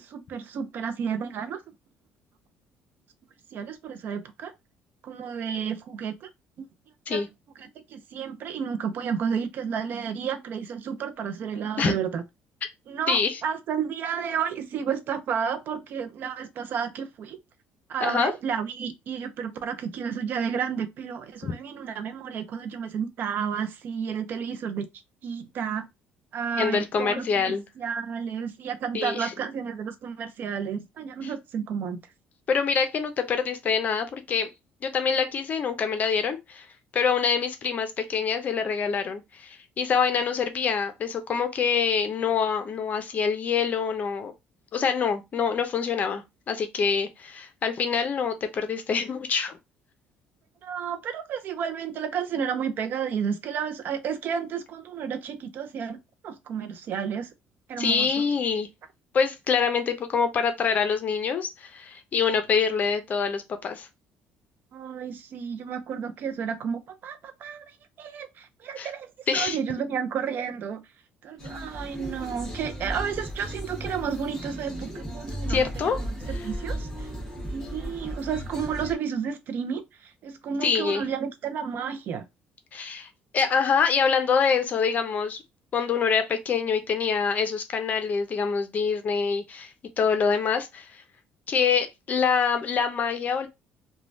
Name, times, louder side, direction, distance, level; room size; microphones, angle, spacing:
voice 1, 0.0-1.6 3.5-4.5 5.0-6.3 6.6-6.7 7.1-7.2 7.6-12.2 12.9-17.4 17.9-24.9 25.2-25.9 26.3-32.0 50.6-57.3 57.7-58.3 64.7-70.8 71.2-77.1 77.5-82.3, right 7 dB, 55° right, 0.4 m, -32 dB
voice 2, 13.1-13.4 18.0-18.3 21.4-21.5 26.6-27.6 28.9-29.3 31.2-31.3 32.5-34.5 34.8-36.7 36.9-44.3 44.7-49.6 57.8-58.7 59.1-63.9 68.8-68.9 69.3-69.6 75.5-76.0 76.3-76.5 80.6-81.0 82.7-83.1 83.3-85.4 85.7-89.7 90.0-91.0 91.5-93.5, left 6 dB, 40° left, 0.5 m, -25 dB
sound 1, 71.4-78.9, equal, 10° left, 1.2 m, -35 dB
3.1 x 2.2 x 2.5 m
cardioid pair, 115°, 4 cm